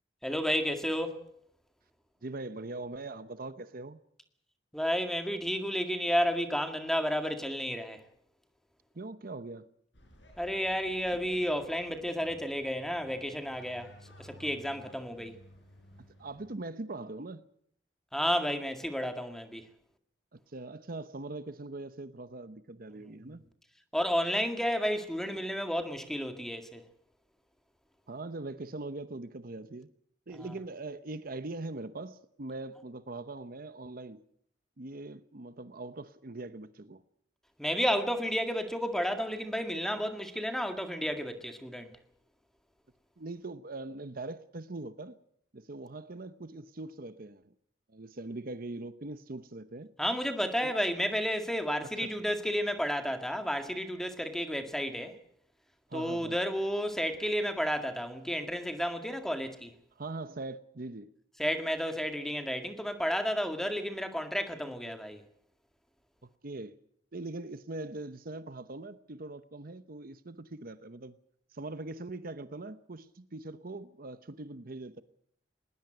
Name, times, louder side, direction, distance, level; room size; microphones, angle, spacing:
voice 1, 0.2-1.2 4.7-8.0 10.4-13.9 14.2-15.4 18.1-19.6 23.9-26.8 30.4-30.5 37.6-41.9 50.0-55.1 55.9-59.7 61.4-65.2, equal, 5° left, 2.0 m, -31 dB
voice 2, 2.2-4.0 8.9-9.7 11.1-11.2 16.2-17.4 20.3-23.4 28.1-29.9 30.3-34.2 34.8-37.0 43.2-45.2 45.5-47.5 47.9-49.9 50.6-50.7 52.0-52.1 55.9-56.4 60.0-61.1 66.4-66.7 67.1-71.2 71.5-75.0, right 2 dB, 55° right, 0.9 m, -41 dB
sound 1, 9.9-16.5, equal, 75° left, 7.5 m, -56 dB
20.5 x 19.5 x 8.0 m
head